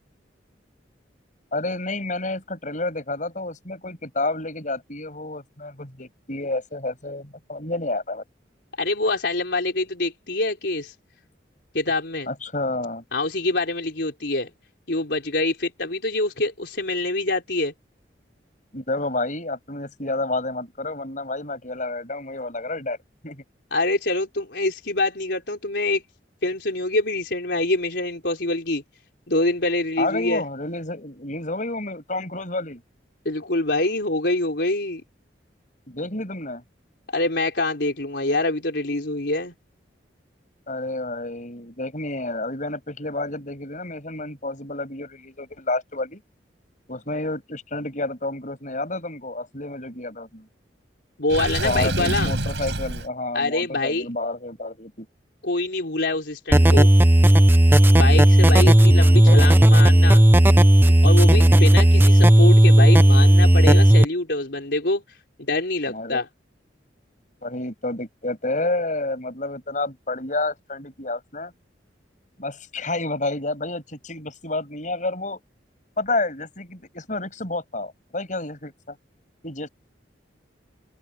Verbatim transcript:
अरे नहीं, मैंने इसका ट्रेलर देखा था, तो उसमें कोई किताब लेके जाती है वो, उसमें कुछ देखती है ऐसे ऐसे, मैं समझ में नहीं आ रहा मेरे अरे वो असाइलम वाले का ही तो देखती है केस किताब में। को। अच्छा। हाँ, उसी के बारे में लिखी होती है कि वो बच गई, फिर तभी तो ये उसके उससे मिलने भी जाती है। देखो भाई, अब तुम इसकी ज्यादा बातें मत करो, वरना भाई मैं अकेला बैठा हूँ, मुझे वो लग रहा है डर। अरे चलो, तुम इसकी बात नहीं करता हूँ, तुम्हें एक फिल्म सुनी होगी अभी रिसेंट में आई है, मिशन इम्पॉसिबल की, दो दिन पहले आ रिलीज हुई गई वो, है। रिलीज रिलीज हो गई वो टॉम क्रूज वाली? बिल्कुल भाई, हो गई हो गई। देख ली तुमने? अरे मैं कहाँ देख लूंगा यार, अभी तो रिलीज हुई है। अरे भाई, देखनी है। अभी मैंने पिछले बार जब देखी थी ना मिशन इम्पॉसिबल, अभी जो रिलीज हुई थी लास्ट वाली, उसमें जो स्टंट किया था टॉम क्रूज ने, याद है तुमको असली में जो किया था उसने? वो वाला ना, बाइक बाहर वाला। मोटरसाइकिल, हाँ अरे भाई, मोटरसाइकिल बाहर से उतार दी थी। कोई नहीं भूला है उस स्टंट को। बाइक से भाई इतनी लंबी छलांग मारना, और वो भी बिना किसी सपोर्ट के, भाई मानना पड़ेगा, सैल्यूट है उस बंदे को, डर नहीं अरे लगता। वही तो दिक्कत है, मतलब इतना बढ़िया स्टंट किया उसने, बस क्या ही बताई जाए भाई। अच्छी अच्छी बस की बात नहीं है, अगर वो, पता है जैसे कि इसमें रिस्क बहुत था। भाई क्या रिस्क था कि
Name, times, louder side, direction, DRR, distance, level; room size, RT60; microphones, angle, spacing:
voice 1, 1.5-8.2 12.3-13.0 18.7-23.0 23.2-23.4 30.0-32.8 35.9-36.6 40.7-46.2 46.9-50.5 51.6-55.1 58.8-59.6 61.4-61.8 65.9-66.2 67.4-71.5 72.4-75.4 76.0-79.0 79.4-79.7, left 2 dB, 45° left, 7.0 m, -30 dB
voice 2, 8.8-10.9 11.7-12.3 13.1-14.5 14.9-17.7 23.7-26.0 26.4-28.8 29.3-30.4 33.2-35.0 37.1-39.5 51.2-52.3 53.3-54.1 55.4-56.9 57.9-60.2 61.0-65.0 65.4-66.3, left 2 dB, 65° left, 4.2 m, -25 dB
Water / Sink (filling or washing), 51.3-53.1, right 1 dB, 75° right, 5.1 m, -26 dB
sound 1, 56.5-64.0, right 1 dB, 10° right, 0.8 m, -13 dB
open air
head